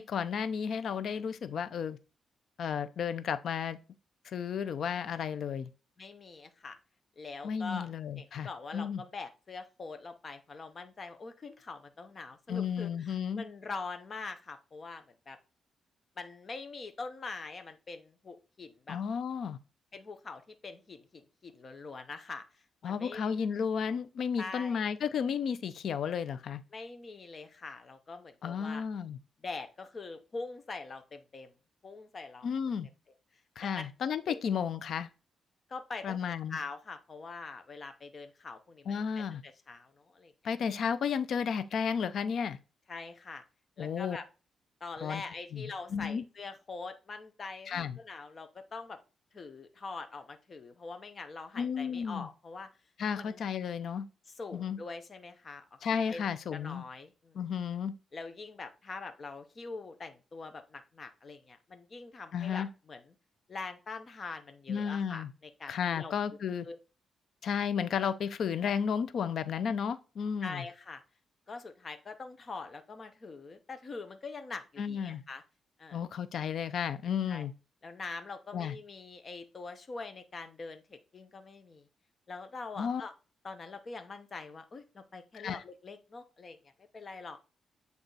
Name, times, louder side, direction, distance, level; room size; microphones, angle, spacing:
voice 1, 0.0-2.0 2.6-3.8 4.3-5.7 7.4-9.0 12.5-13.4 18.9-19.6 22.8-26.6 28.4-29.2 32.4-32.9 33.6-35.1 36.0-36.6 38.9-39.4 40.4-42.6 43.8-44.2 45.0-45.2 45.5-46.2 47.7-48.0 51.6-52.3 53.0-54.0 54.5-54.8 55.8-56.8 57.3-57.9 62.3-62.7 64.7-65.3 65.7-66.7 67.4-70.6 74.8-75.2 75.9-77.5 78.5-78.7 82.8-83.0 85.3-85.6, left 7 dB, 60° left, 0.5 m, -33 dB
voice 2, 6.0-6.8 7.2-7.9 8.1-15.4 16.2-19.0 19.9-23.3 24.4-24.8 26.7-28.8 29.4-31.5 31.8-32.5 33.3-33.8 34.3-34.4 35.7-36.2 36.5-40.3 42.9-43.4 43.8-44.3 44.8-49.0 49.3-52.7 53.2-53.4 54.3-55.6 56.1-57.4 58.1-63.1 63.5-66.1 66.6-66.8 70.4-71.0 71.5-75.4 75.8-76.0 77.3-77.4 77.8-81.9 82.3-83.1 83.4-86.6 86.9-87.4, left 4 dB, 35° left, 0.9 m, -44 dB
8.0 x 3.5 x 4.0 m
cardioid pair, 145°, 0 cm